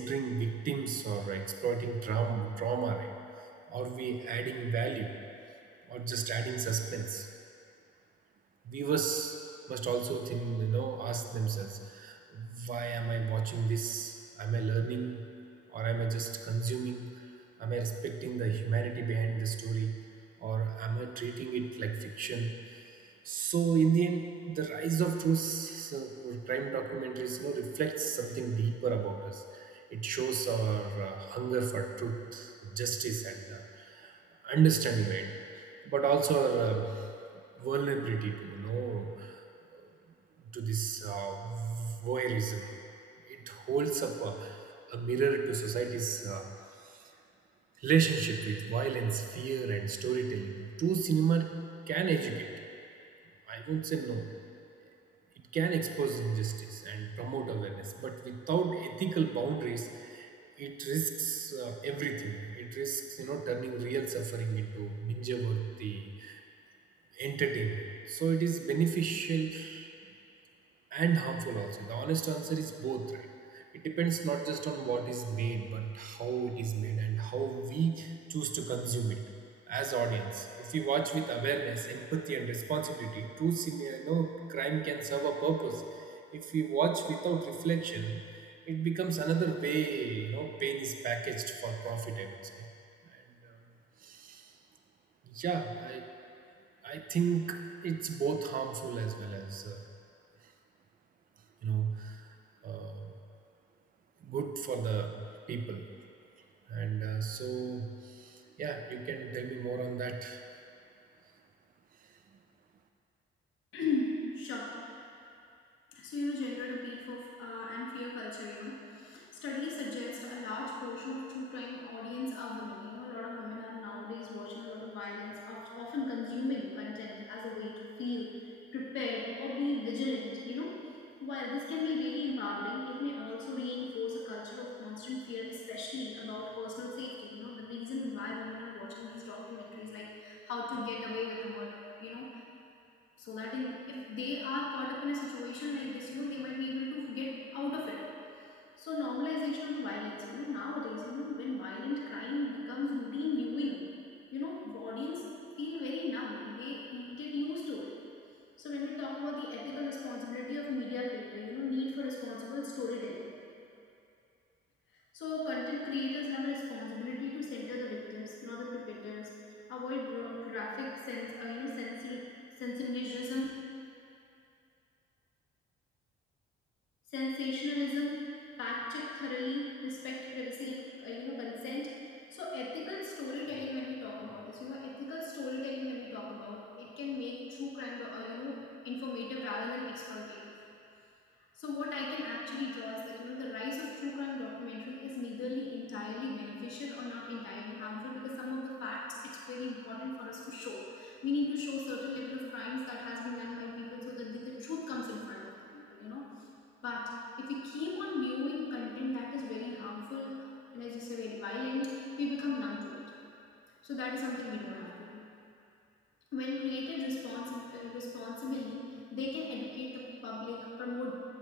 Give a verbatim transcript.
Exploiting victims or exploiting trauma, trauma, right? Are we adding value or just adding suspense? Viewers must also think, you know, ask themselves, why am I watching this? Am I learning or am I just consuming? Am I respecting the humanity behind the story or am I treating it like fiction? So, in the end, the rise of true s- uh, crime documentaries, you know, reflects something deeper about us. It shows our uh, hunger for truth, justice, and uh, understanding, right? But also our uh, vulnerability to, you know, to this uh, voyeurism. It holds up a, a mirror to society's uh, relationship with violence, fear, and storytelling. True cinema can educate. I would say no. It can expose injustice and promote awareness, but without ethical boundaries, it risks uh, everything. It risks, you know, turning real suffering into binge-worthy entertainment. So it is beneficial and harmful also. The honest answer is both, right? It depends not just on what is made, but how it is made and how we choose to consume it as audience. If we watch with awareness, empathy, and responsibility, true cinema, you know, crime can serve a purpose. If we watch without reflection, it becomes another way, you know, pain is packaged for profit, I would say. And uh, yeah, I, I think it's both harmful as well as, uh, you know, uh, good for the people. And uh, so, yeah, you can tell me more on that. Sure. So, you know, gender belief of uh, and fear culture, you know, studies suggest a large portion of true crime audience are women. You know, a lot of women are nowadays watching a lot of violence, of- often consuming content as a way to feel prepared or be vigilant. You know, while this can be really empowering, it may also reinforce a culture of constant fear, especially about personal safety. You know, the reason why women are watching these documentaries, like how to get away with a murder, you know, so that in if they are caught up in a situation like this, you know, they might be able to get out of it. So normalization of violence, you know, nowadays, you know, when violent crime becomes routine viewing, you know, audience feel very numb, they get used to it. So when we talk about the ethical responsibility of media creator, you know, need for responsible storytelling, so, content creators have a responsibility to center the victims, not the perpetrators. Avoid gro- graphic sense, uh, you know, sensor- sensationalism, sensationalism, fact check thoroughly, respect privacy and uh, you know consent. So, ethical storytelling when we talk about this, you know, ethical storytelling when we talk about it can make true crime, do- uh, you know, informative rather than exploitative. So what I can actually draw is that, you know, the rise of true crime documentary is neitherly entirely beneficial or not entirely harmful, because some of the facts it's very important for us to show. We need to show certain level of crimes that has been done by people so that the, the truth comes in front of the people, you know. But if we keep on viewing content that is very harmful and as you say very violent, we become numb to it. So that is something we don't have to do. When created respons- uh, responsibly, they can educate the public, promote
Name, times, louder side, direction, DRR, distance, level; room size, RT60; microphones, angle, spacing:
voice 1, 0.0-3.1 3.7-5.1 5.9-7.3 8.7-9.3 9.7-15.2 15.7-17.2 17.6-20.0 20.4-22.5 23.2-34.2 34.4-37.1 37.6-39.4 39.7-39.9 40.5-42.7 43.3-46.5 46.8-47.0 47.8-52.5 53.5-54.3 55.5-60.3 60.6-66.4 67.1-69.9 70.9-73.3 73.5-79.2 79.7-88.2 88.7-92.7 93.1-93.6 94.0-94.5 95.3-96.0 96.8-99.8 101.6-102.3 102.6-103.1 104.2-105.9 106.7-110.4, right 6 dB, 45° right, 5 dB, 0.5 m, -33 dB
voice 2, 113.7-114.7 115.9-142.4 143.2-148.0 148.8-153.9 154.3-155.3 155.6-157.9 158.6-163.3 165.1-169.3 169.7-172.3 172.6-173.4 177.1-178.2 178.6-190.6 191.5-206.5 206.8-213.0 213.8-215.3 216.3-221.1, left 3 dB, 75° left, -4 dB, 1.1 m, -38 dB
7.6 x 7.5 x 2.3 m, 2.6 s
cardioid pair, 90°, 20 cm